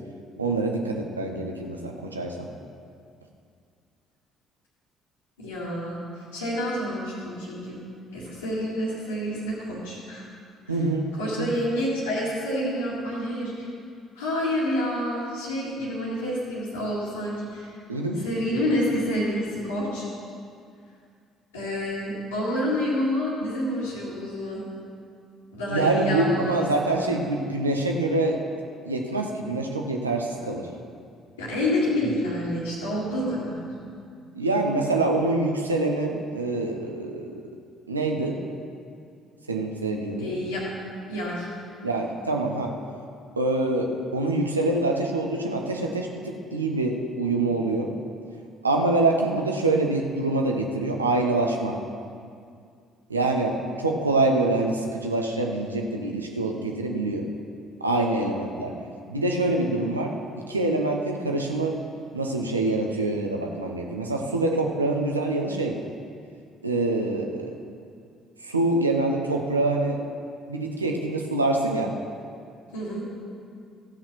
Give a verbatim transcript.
Onlara dikkat etmek gerekir mesela koçaysan. Ya, şeyden sormuştum çünkü. Eski sevgilimin eski sevgilisi de koç. Hı hı. Koçla yengeç. Ay eski sevgilim diyorum. Ay hayır. Hayır ya. Şey gibi manifest gibisi oldu sanki. Hı hı. Sevgilimin eski sevgilisi koç. Ee, onların uyumu mu bizim burçumuz mu? Daha iyi Yani uyumu yanmaz. zaten şey güneşe göre yetmez ki. Güneş çok yetersiz kalır. Ya eldeki bilgilerle işte olduğu kadar. Yani mesela onun yükselenin e, neydi? Senin sevgilin. Ee, ya, yay. Ya tamam ha. Ee, onun yükseleni de ateş olduğu için ateş ateş bir tık iyi bir uyumu oluyor. Ama ve lakin bu da şöyle bir duruma da getiriyor. Ailelaşma. Yani çok kolay böyle hani sıkıcılaşabilecek de bir ilişki olup getirebiliyor. Aynı elementler. Bir de şöyle bir durum var. İki elementin karışımı nasıl bir şey yaratıyor öyle de bakmak gerekiyor. Mesela su ve toprağın güzel yanı şey. E, su genelde toprağı hani bir bitki ektiğinde sularsın ya. Hı hı.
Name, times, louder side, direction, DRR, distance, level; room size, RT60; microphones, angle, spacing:
voice 1, 0.4-2.5 10.7-11.1 11.4-11.5 17.9-18.2 25.7-28.4 28.8-30.7 34.3-37.3 37.9-38.4 39.5-40.3 41.8-42.7 43.4-47.9 48.6-51.8 53.1-57.2 57.8-58.7 59.1-60.1 60.5-61.8 62.1-65.7 66.6-67.5 68.4-70.0 70.5-71.9, right 2 dB, 85° right, 1 dB, 0.8 m, -25 dB
voice 2, 5.4-6.0 6.3-7.8 8.1-10.2 10.7-10.8 11.1-13.7 14.1-17.7 18.1-20.1 21.5-24.6 25.5-26.6 26.9-27.1 31.4-33.7 40.2-40.7 41.1-41.5 72.7-73.0, left 1 dB, 80° left, -11 dB, 2.1 m, -28 dB
14.5 x 5.8 x 5.9 m, 2.3 s
figure-of-eight pair, 50°, 0 cm